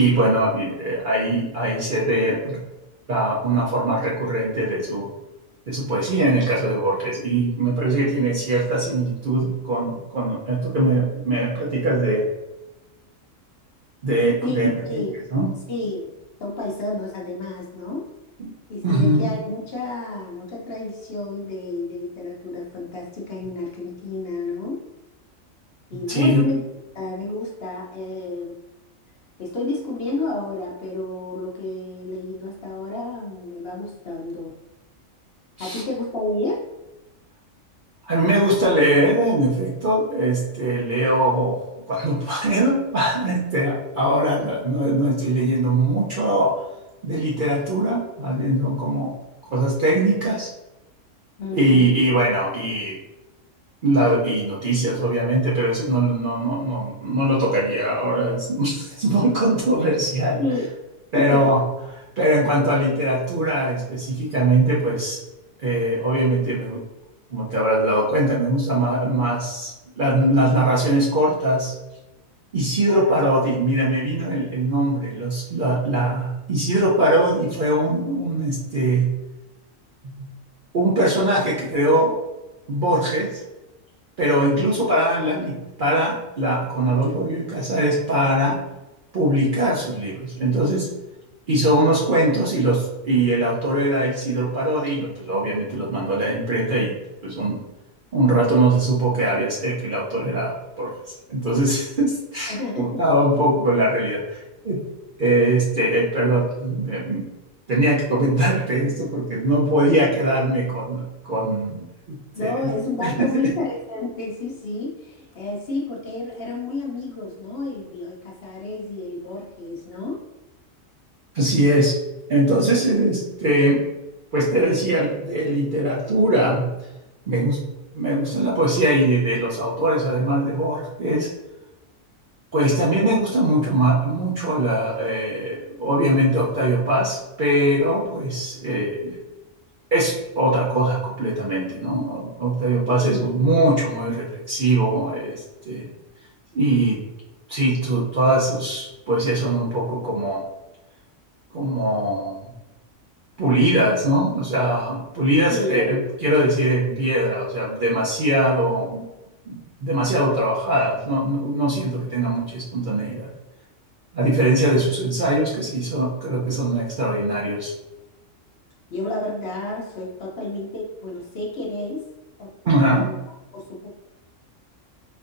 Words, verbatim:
Y bueno, eh, ahí, ahí se ve la, una forma recurrente de su, de su poesía en el caso de Borges, y me parece que tiene cierta similitud con, con esto que me, me platicas de, de, sí, de sí, ¿no? Sí, son paisanos además, ¿no? Y se ve que hay mucha, mucha tradición de, de literatura fantástica en Argentina, ¿no? Y sí. Bueno, me, me gusta, eh, estoy descubriendo ahora, pero lo que he leído hasta ahora me va gustando. ¿A ti te gusta leer? A mí me gusta leer, en efecto, este, leo cuando puedo. Este, ahora no, no estoy leyendo mucho de literatura, más bien son como cosas técnicas. Mm. Y, y bueno, y, la, y noticias, obviamente, pero eso no, no, no, no, no lo tocaría ahora, es, es muy controversial. Mm. Pero, pero en cuanto a literatura específicamente, pues eh, obviamente, como te habrás dado cuenta, me gustan más, más las, las narraciones cortas. Isidro Parodi, mira, me vino el, el nombre, los, la, la, Isidro Parodi fue un, un, este, un personaje que creó Borges, pero incluso para, la, para la, con Adolfo Bioy Casares, para publicar sus libros. Entonces hizo unos cuentos y, los, y el autor era Isidro Parodi, y pues, obviamente los mandó a la imprenta y pues un, un rato no se supo que, había, que el autor era Borges. Entonces ocultaba un poco la realidad. Este, perdón, eh, tenía que comentarte esto porque no podía quedarme con... con no, eh, es un dato muy interesante, sí, sí. Eh, sí, porque eran muy amigos, ¿no? El Bioy Casares y el Borges, ¿no? Así es. Entonces, este, pues te decía, de literatura, me gusta, me gusta la poesía y de, de los autores, además de Borges, pues también me gusta mucho más, mucho la, eh, obviamente Octavio Paz, pero pues eh, es otra cosa completamente, ¿no? Octavio Paz es mucho, muy reflexivo, este, y sí, tu, todas sus poesías son un poco como, como pulidas, ¿no? O sea, pulidas, eh, quiero decir en piedra, o sea, demasiado, demasiado trabajadas, no, no, no siento que tenga mucha espontaneidad. A diferencia de sus ensayos, que sí son, creo que son extraordinarios. Yo la verdad soy totalmente, bueno, sé quién es, por su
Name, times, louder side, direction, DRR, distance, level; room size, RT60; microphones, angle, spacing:
voice 1, 0.0-2.6 3.1-5.1 5.7-12.2 14.0-15.0 15.3-15.5 18.4-18.5 18.8-19.3 26.1-26.4 35.6-35.8 38.1-41.6 41.9-46.6 47.0-49.1 49.5-50.5 51.5-53.0 53.8-60.4 61.1-61.6 62.2-65.2 65.6-66.8 67.3-71.7 72.5-79.1 80.0-80.3 80.7-82.2 82.7-83.4 84.2-88.6 89.1-90.9 91.5-97.6 98.1-100.9 101.3-104.8 105.2-107.3 107.7-112.7 113.0-113.5 121.3-122.0 122.3-123.9 124.3-126.7 127.3-127.6 127.9-131.3 132.5-139.2 139.9-145.9 146.5-147.0 147.5-150.4 151.5-152.5 153.4-159.0 159.5-163.3 164.1-167.7 172.6-173.1, right 1 dB, 50° right, -4 dB, 0.6 m, -21 dB
voice 2, 15.7-16.1 16.4-18.1 18.7-24.8 25.9-26.7 26.9-28.6 29.4-34.5 35.6-36.6 51.4-51.9 60.4-60.7 61.1-61.6 72.8-73.3 84.6-84.7 102.5-103.0 112.3-120.2 126.2-126.3 142.9-143.3 155.5-155.9 168.9-172.1 172.4-172.5 172.9-173.1 173.5-173.9, left 2 dB, 55° left, -2 dB, 0.8 m, -30 dB
4.3 x 2.6 x 2.5 m, 0.99 s
omnidirectional pair, 1.4 m